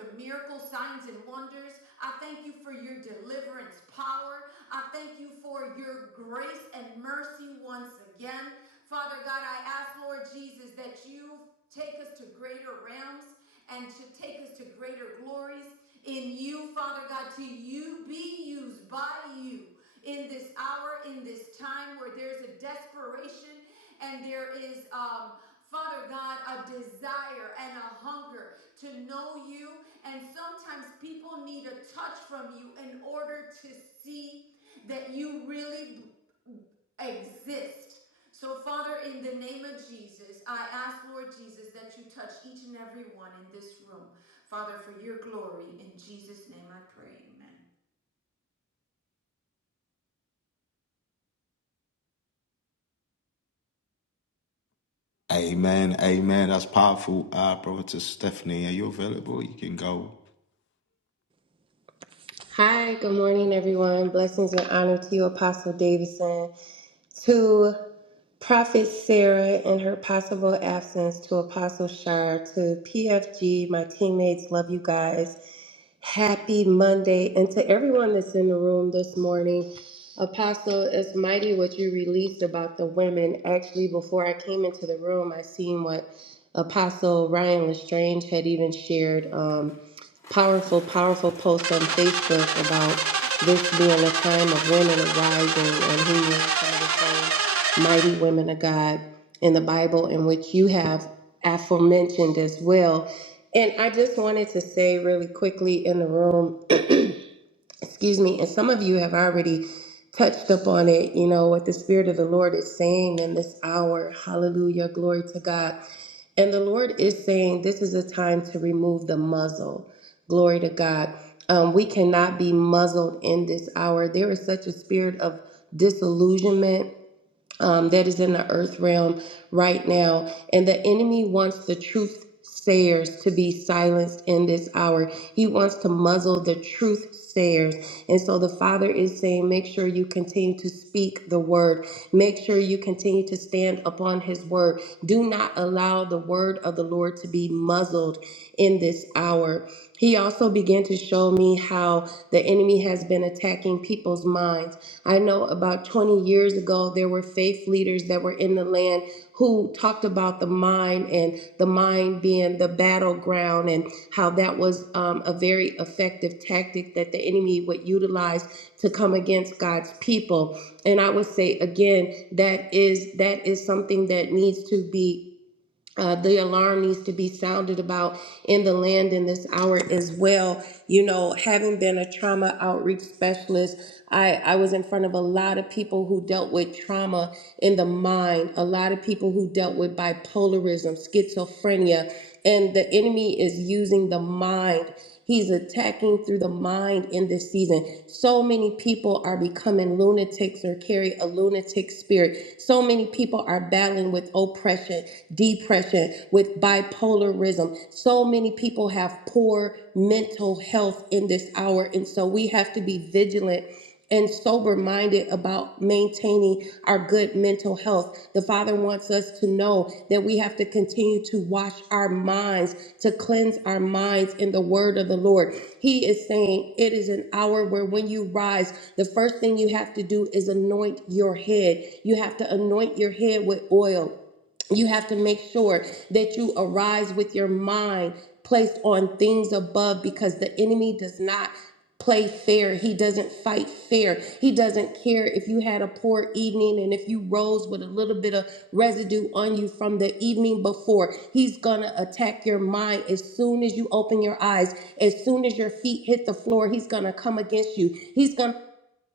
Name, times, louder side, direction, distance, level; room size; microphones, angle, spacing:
voice 1, 0.0-11.4 11.7-33.8 34.0-36.1 36.5-36.6 37.0-47.6, right 1 dB, 60° right, 3.3 m, -40 dB
voice 2, 55.3-60.1, left 4 dB, 55° left, 0.6 m, -25 dB
voice 3, 62.5-66.7 67.2-67.9 68.4-75.7 76.0-89.8 90.3-99.1 99.4-101.1 101.4-107.3 107.8-119.8 120.3-125.4 125.7-126.9 127.6-132.2 132.4-175.2 176.0-194.9 195.3-222.7 223.0-234.1 234.7-238.2 238.4-241.7 242.0-258.5, right 3 dB, 25° right, 0.4 m, -23 dB
sound 1, 89.0-95.2 96.1-96.2 96.6-96.7 97.0-97.4, left 2 dB, 15° left, 2.7 m, -47 dB
sound 2, 91.6-98.1, right 5 dB, 85° right, 1.4 m, -25 dB
16.5 x 10.5 x 4.7 m
head